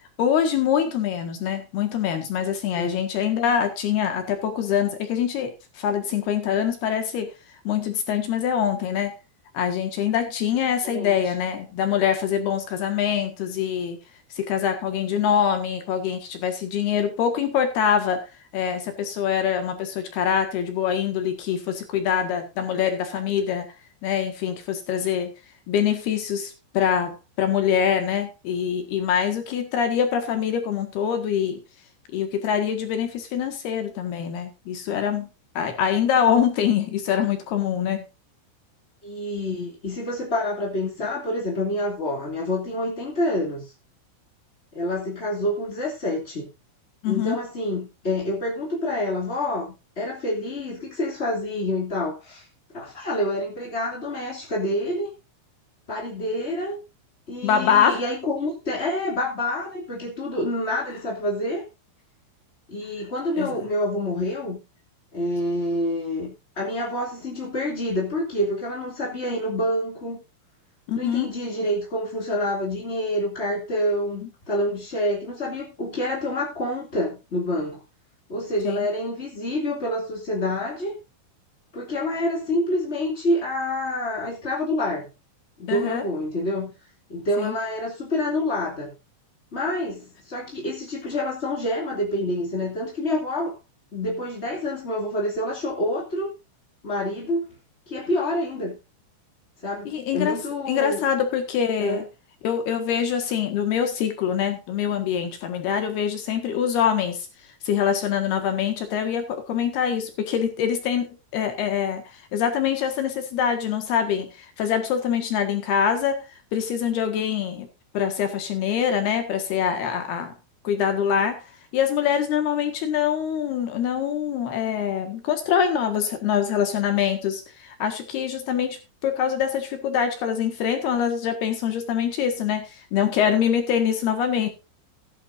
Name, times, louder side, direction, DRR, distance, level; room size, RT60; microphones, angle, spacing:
voice 1, 0.2-7.3 7.6-9.1 9.5-14.0 14.3-23.7 24.0-25.3 25.7-31.6 32.1-35.3 35.6-38.0 47.0-47.4 57.4-58.0 63.4-63.6 70.9-71.3 78.6-78.9 85.7-86.0 87.4-87.5 99.9-100.4 100.7-102.0 102.4-107.3 107.6-117.7 117.9-120.3 120.6-121.4 121.7-134.5, left 8 dB, 65° left, 6 dB, 3.3 m, -24 dB
voice 2, 10.8-11.3 39.0-43.7 44.7-46.5 47.0-52.5 52.7-55.1 55.9-56.8 57.3-61.6 62.7-64.6 65.1-70.2 70.9-77.8 78.3-80.9 81.7-85.1 85.6-86.7 87.1-88.9 89.5-93.6 93.9-96.3 96.8-97.5 97.9-98.8 99.6-101.0 101.8-102.0, left 1 dB, 30° left, -1 dB, 1.3 m, -27 dB
15.5 x 11.0 x 2.6 m, 0.27 s
omnidirectional pair, 5.6 m